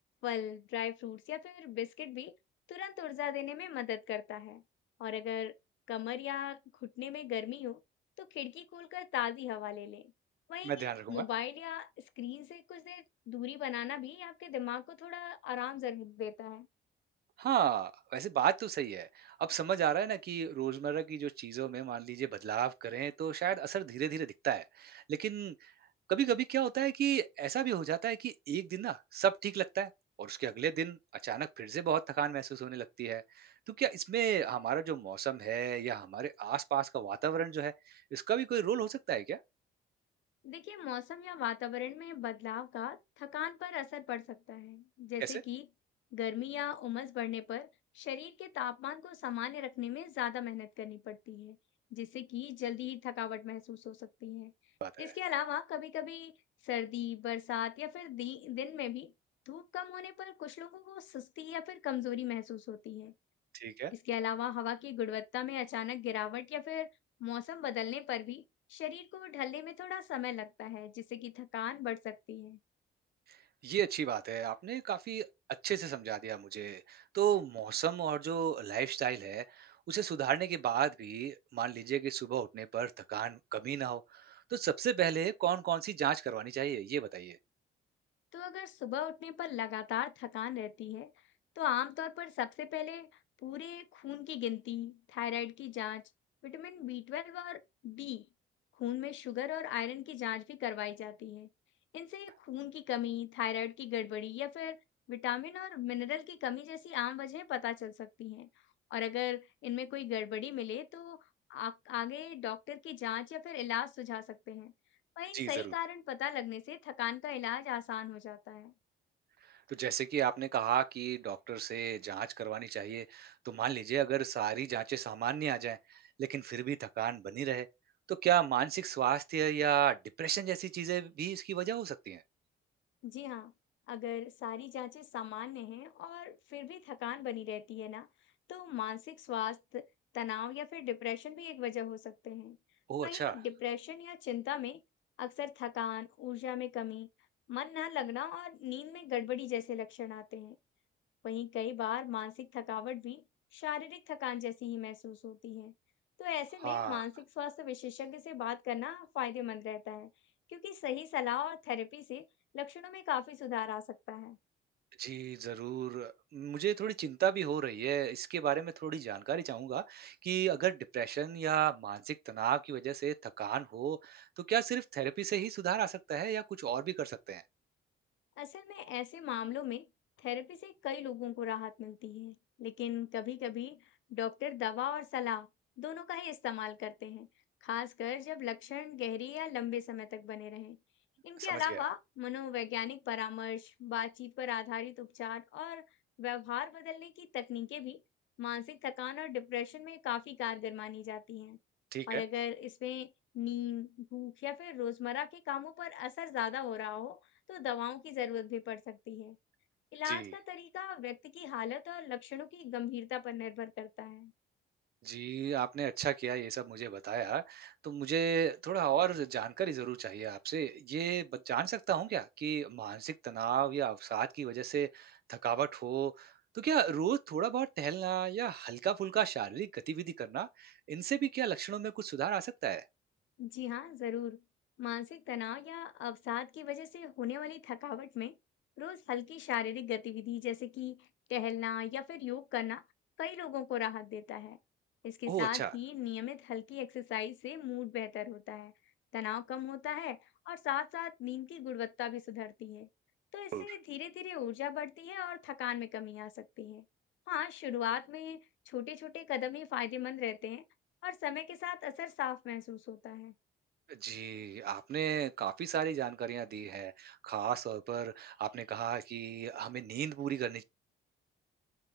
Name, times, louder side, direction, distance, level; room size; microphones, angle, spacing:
voice 1, 0.2-2.3 2.7-4.6 5.0-5.5 5.9-7.8 8.2-10.0 10.5-11.9 12.2-16.7 40.4-45.7 46.1-47.7 47.9-51.6 51.9-54.5 55.0-56.4 56.6-59.1 59.5-63.1 63.9-66.9 67.2-68.4 68.7-72.6 88.3-91.1 91.6-93.1 93.4-96.0 96.4-98.3 98.8-101.5 101.9-104.8 105.1-108.5 108.9-111.2 111.5-114.7 115.2-118.7 133.0-133.5 133.9-138.1 138.5-139.8 140.1-142.6 143.0-144.8 145.2-147.1 147.5-150.6 151.2-153.2 153.5-155.7 156.2-160.1 160.5-162.3 162.5-164.4 178.4-179.9 180.2-183.8 184.1-185.5 185.8-187.3 187.6-190.8 191.2-195.9 196.2-198.0 198.4-201.6 202.1-207.2 207.5-209.4 209.9-214.3 233.4-234.4 234.8-238.3 238.8-242.8 243.2-244.6 245.0-248.7 249.1-250.2 250.5-252.9 253.3-256.8 257.3-260.6 261.0-263.3, left 11 dB, 75° left, 0.5 m, -38 dB
voice 2, 10.6-11.2 17.4-25.7 26.1-29.9 30.2-39.4 45.2-45.4 54.8-55.1 63.5-63.9 73.6-75.3 75.6-87.4 115.3-115.7 119.7-127.7 128.1-132.2 142.9-143.4 156.6-157.0 165.0-177.4 191.4-191.8 201.9-202.2 210.1-210.3 215.0-232.8 245.3-245.7 253.5-253.8 263.9-270.6, right 10 dB, 55° right, 0.4 m, -34 dB
3.7 x 2.8 x 3.1 m
cardioid pair, 90°, 20 cm